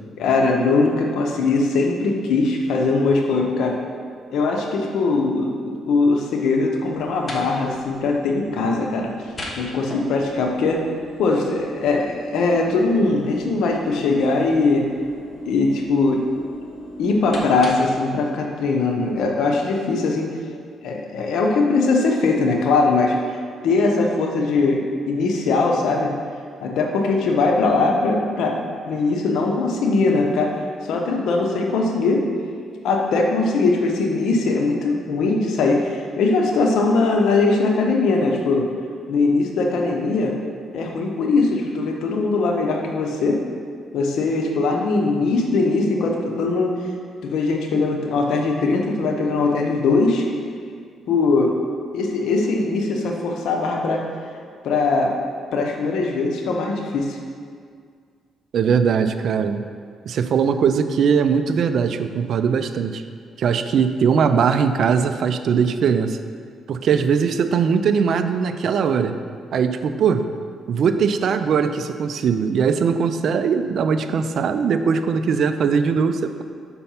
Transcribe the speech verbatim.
Cara, nunca consegui, sempre quis fazer um muscle up, cara. Eu acho que, tipo, o, o segredo é tu comprar uma barra, assim, pra ter em casa, cara. A gente consegue praticar, porque, pô, é, é tudo um... A gente não vai, tipo, chegar e, e, tipo, ir pra praça, assim, pra ficar treinando. Eu, eu acho difícil, assim. É, é o que precisa ser feito, né? Claro, mas ter essa força de inicial, sabe? Até porque a gente vai pra lá pra, pra no início não conseguir, né? Ficar só tentando sem conseguir até conseguir. Tipo, esse início é muito ruim de sair. Mesma situação da, da gente na academia, né? Tipo, no início da academia é ruim por isso. Tipo, tu vê todo mundo lá melhor que você. Você, tipo, lá no início do início, enquanto tu tá no, tu vê gente pegando um halter de trinta, tu vai pegando um halter de dois. Tipo, esse, esse início, essa forçar a barra pra, pra, para as primeiras vezes que é o mais difícil. É verdade, cara. Você falou uma coisa que é muito verdade, que eu concordo bastante. Que eu acho que ter uma barra em casa faz toda a diferença. Porque às vezes você tá muito animado naquela hora. Aí, tipo, pô, vou testar agora que isso eu consigo. E aí você não consegue, dá uma descansada, depois quando quiser fazer de novo, você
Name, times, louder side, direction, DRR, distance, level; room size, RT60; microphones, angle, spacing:
voice 1, 0.2-3.8 4.3-9.1 9.6-10.8 11.2-14.9 15.4-16.3 17.0-20.3 20.8-23.2 23.6-26.2 26.6-28.6 28.9-30.6 30.9-32.2 32.8-38.7 39.1-40.4 40.7-43.4 43.9-46.7 47.2-50.3 51.1-51.5 51.9-54.1 54.6-55.1 55.5-57.2, left 3 dB, 80° left, 1 dB, 0.9 m, -20 dB
sound 1, 6.8-18.0, left 1 dB, 30° left, 1.1 m, -37 dB
voice 2, 58.5-59.6 60.1-63.0 63.4-66.2 66.7-69.2 69.5-70.3 70.7-76.4, right 6 dB, 65° right, 10 dB, 0.4 m, -20 dB
5.5 x 4.3 x 5.7 m, 2.1 s
cardioid pair, 90°, 0 cm